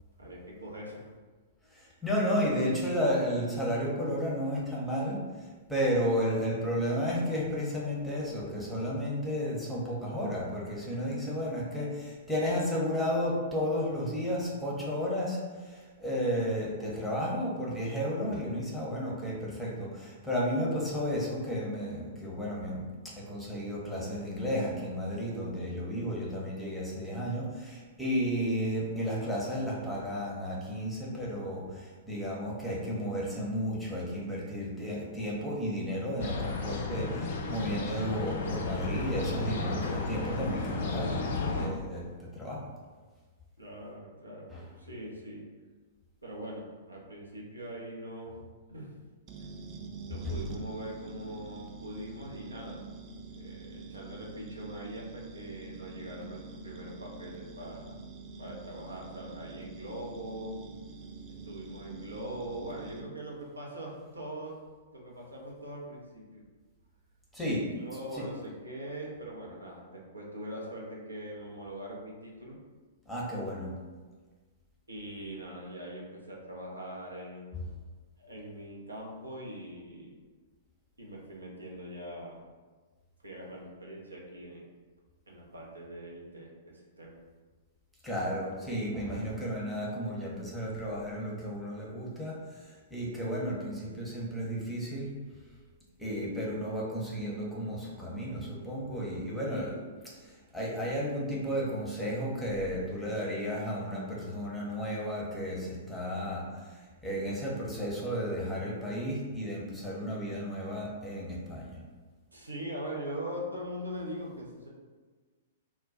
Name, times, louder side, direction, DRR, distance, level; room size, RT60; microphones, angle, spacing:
voice 1, 0.2-1.1 43.6-45.5 46.2-48.4 48.7-48.9 50.1-52.8 53.3-58.0 58.4-60.6 61.4-64.6 64.9-66.4 67.6-72.6 74.9-77.6 78.2-80.1 81.0-82.4 83.2-84.6 85.3-87.2 112.3-114.7, right 1 dB, 80° right, -2 dB, 0.6 m, -42 dB
voice 2, 1.7-42.7 44.5-44.7 67.3-67.7 68.1-68.2 73.1-73.8 88.0-95.1 96.0-111.8, equal, 5° left, -5 dB, 0.7 m, -33 dB
sound 1, 36.2-41.7, left 3 dB, 55° left, 0.4 m, -33 dB
sound 2, 49.3-63.0, right 4 dB, 25° right, 0.3 m, -45 dB
2.2 x 2.1 x 3.8 m, 1.4 s
figure-of-eight pair, 105°, 0 cm